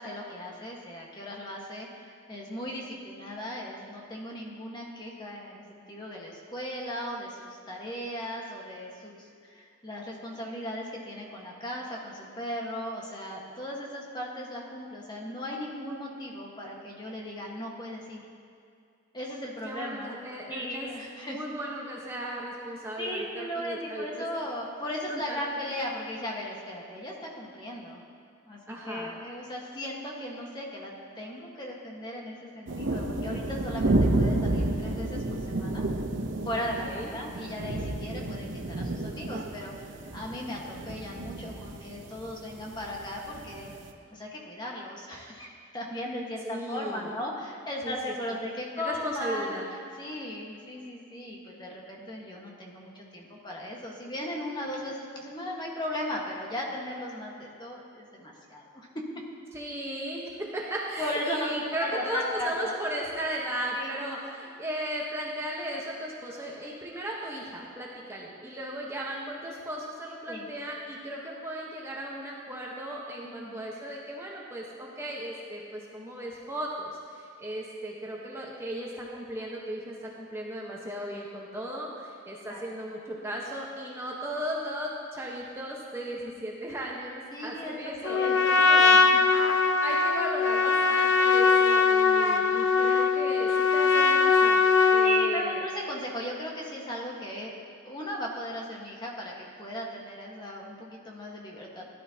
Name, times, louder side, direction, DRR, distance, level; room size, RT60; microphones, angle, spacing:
voice 1, 0.0-18.2 19.1-20.2 20.5-21.4 23.0-28.0 28.4-35.8 36.4-43.7 44.1-49.5 50.0-58.9 61.0-62.8 63.7-64.0 70.3-70.5 73.2-73.6 82.4-82.6 87.3-89.2 89.6-89.8 95.0-97.5 97.8-101.9, equal, 20° left, -2 dB, 1.5 m, -37 dB
voice 2, 19.6-20.9 21.2-24.3 25.1-25.4 28.7-29.2 36.6-37.1 46.4-47.1 47.8-47.9 48.7-49.6 59.5-88.8 89.8-95.6, right 1 dB, 15° right, -4 dB, 1.1 m, -36 dB
sound 1, 32.7-43.9, right 2 dB, 65° right, 0.8 m, -31 dB
Trumpet, 88.0-95.4, left 4 dB, 65° left, 0.8 m, -21 dB
17.0 x 11.5 x 2.9 m, 2.4 s
head